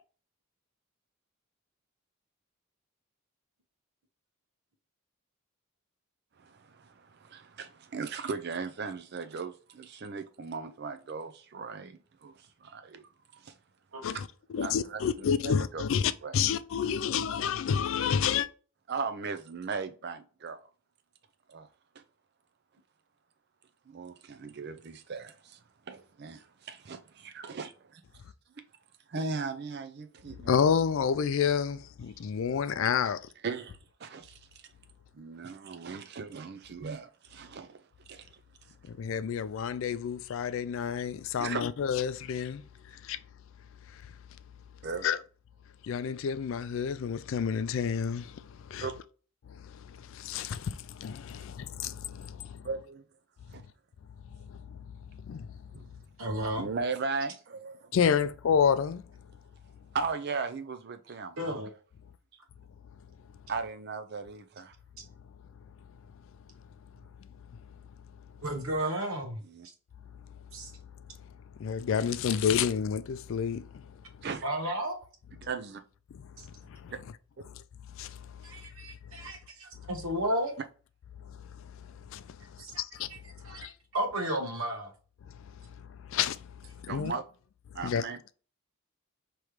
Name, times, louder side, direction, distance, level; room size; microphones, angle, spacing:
voice 1, 6.4-13.5 14.1-14.2 14.6-15.8 16.2-16.4 18.9-20.6 21.5-21.7 23.9-25.6 25.9-28.0 29.1-30.5 33.4-34.4 35.1-37.8 38.1-38.4 41.4-41.6 44.8-45.1 48.8-48.9 52.6-53.0 53.5-53.6 55.7-55.9 56.6-57.9 59.9-61.6 63.5-64.8 69.5-69.7 74.2-74.4 75.4-75.8 86.9-87.2 87.7-88.2, right 4 dB, 50° right, 0.5 m, -37 dB
voice 2, 14.5-18.5 30.5-33.2 38.9-42.6 43.0-43.2 43.9-44.0 45.0-45.2 45.8-48.9 49.5-52.7 54.3-54.8 55.1-55.5 57.9-59.0 71.6-73.8 76.1-76.2 76.7-76.9 78.0-78.3 79.2-79.3 81.3-81.7 82.1-83.1 83.5-83.7 86.1-86.4 86.8-87.1 87.8-88.0, left 7 dB, 65° left, 0.3 m, -30 dB
voice 3, 56.2-56.7 61.4-61.7 68.4-69.4 70.5-70.7 74.4-75.1 76.4-76.5 78.4-80.5 82.6-82.8 83.1-83.2 83.4-84.9, right 1 dB, 80° right, 1.0 m, -33 dB
5.0 x 3.0 x 3.1 m
head